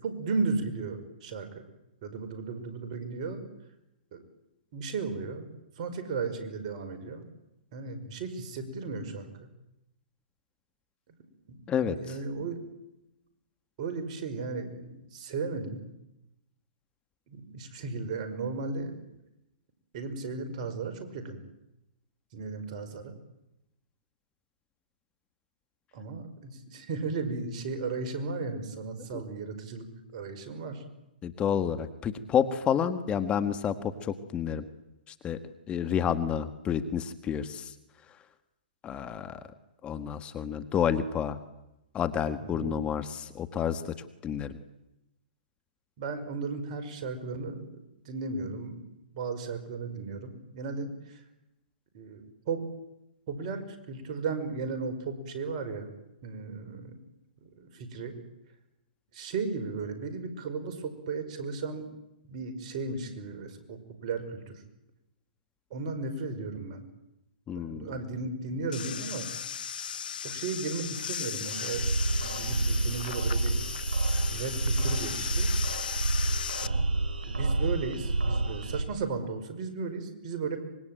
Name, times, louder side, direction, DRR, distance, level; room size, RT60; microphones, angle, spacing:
voice 1, 0.0-1.6 2.0-3.4 4.1-4.2 4.7-5.5 5.8-7.3 7.7-9.5 11.5-11.6 12.0-12.6 13.8-15.8 17.3-19.0 19.9-21.4 22.3-23.1 25.9-30.8 42.4-42.7 46.0-48.8 49.1-51.2 51.9-52.7 53.3-55.9 56.2-57.0 57.4-58.2 59.1-61.9 62.3-64.6 65.7-66.9 67.6-69.3 70.2-71.9 72.2-73.6 74.3-75.5 76.6-76.9 77.2-80.6, right 4 dB, 50° right, 8 dB, 5.4 m, -35 dB
voice 2, 11.7-12.1 29.1-29.2 31.2-34.6 35.1-35.4 35.7-37.7 38.8-39.4 39.8-41.4 41.9-43.9 44.2-44.6 67.5-67.9, left 8 dB, 20° left, 11 dB, 1.6 m, -30 dB
sound 1, 68.7-76.7, left 8 dB, 70° left, 1.2 m, -37 dB
sound 2, 71.5-78.8, right 2 dB, 85° right, 6.6 m, -29 dB
25.0 x 22.5 x 9.2 m, 0.89 s
hypercardioid pair, 125°, 5 cm